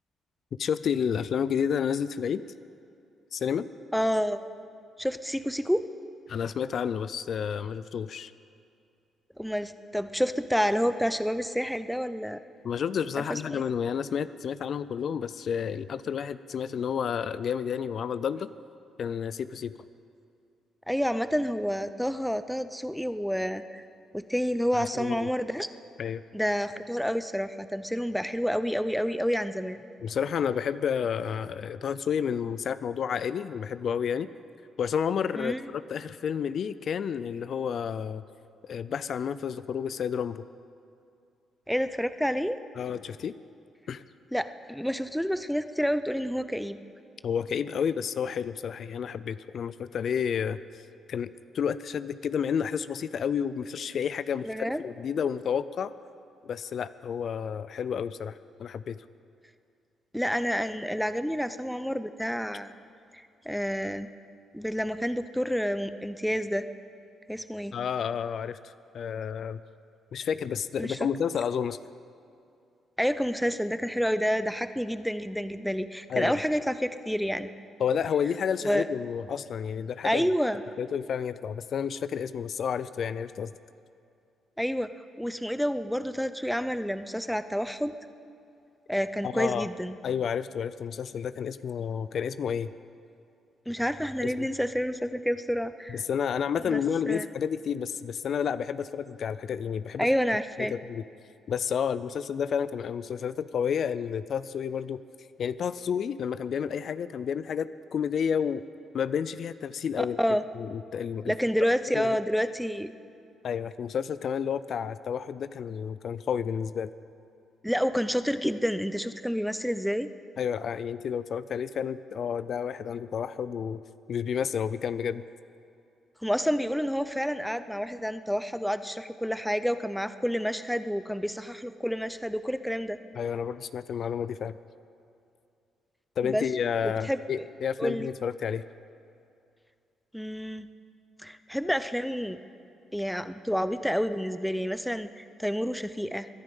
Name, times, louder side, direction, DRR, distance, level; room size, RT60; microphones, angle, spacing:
voice 1, 0.6-2.4 3.3-3.7 6.3-8.3 12.6-18.5 19.0-19.7 24.7-25.3 26.0-26.2 30.0-34.3 34.8-38.2 38.7-40.4 42.8-43.3 43.9-44.0 47.2-50.6 51.1-51.3 51.5-55.9 56.4-59.0 67.7-69.6 70.1-71.8 76.1-76.3 77.8-80.3 80.8-83.5 89.2-89.7 90.0-92.7 94.2-94.5 95.9-100.1 100.6-101.0 101.5-105.0 105.4-108.6 108.9-110.2 110.6-111.3 111.9-112.2 113.4-116.9 120.4-123.8 124.1-125.2 133.1-134.5 136.2-138.6, left 7 dB, 60° left, 15 dB, 0.4 m, -30 dB
voice 2, 3.9-4.5 5.0-5.9 9.4-12.4 13.2-13.6 20.9-23.9 24.1-25.7 26.3-29.8 35.3-35.7 41.7-42.6 44.3-46.8 54.4-54.8 60.1-62.7 63.1-64.1 64.5-66.7 67.3-67.7 70.8-71.0 73.0-77.5 78.6-78.9 80.0-80.6 84.6-84.9 85.2-87.9 88.9-90.0 93.7-96.0 96.6-96.8 97.1-97.2 100.0-100.7 110.0-110.4 111.3-112.9 117.6-120.1 126.2-133.0 136.2-136.4 136.8-137.2 137.8-138.1 140.1-140.7 141.2-142.4 142.9-146.3, equal, ahead, 12 dB, 0.6 m, -29 dB
22.0 x 10.5 x 5.4 m, 2.5 s
cardioid pair, 90°, 0 cm